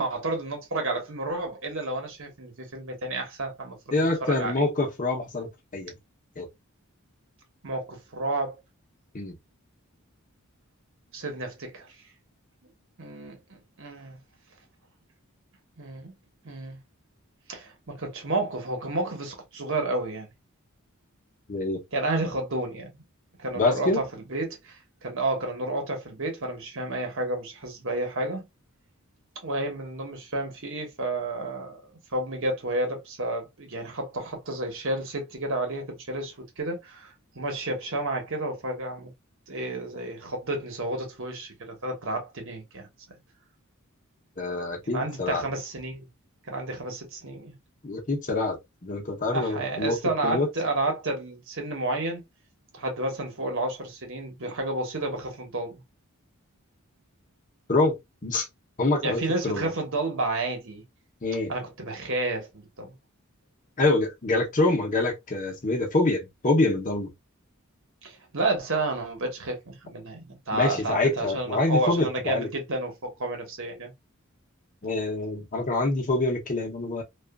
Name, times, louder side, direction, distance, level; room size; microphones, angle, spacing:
voice 1, 0.0-4.6 7.6-8.6 11.1-11.9 13.0-14.2 15.8-16.1 16.4-16.8 17.5-20.3 21.9-23.0 23.4-28.5 29.4-31.8 32.1-39.1 39.5-42.9 44.9-46.1 46.5-47.5 49.3-52.2 52.7-55.8 59.0-60.8 61.5-62.9 68.0-73.9, right 2 dB, 60° right, 1.1 m, -31 dB
voice 2, 3.9-5.9 6.4-6.5 9.1-9.3 21.5-21.8 23.6-24.0 44.4-45.5 47.8-48.6 48.8-50.0 50.2-50.5 57.7-58.0 58.2-58.5 58.8-59.7 61.2-61.5 63.8-67.1 70.5-72.5 74.8-77.0, left 2 dB, 35° left, 0.8 m, -25 dB
2.7 x 2.4 x 2.3 m
head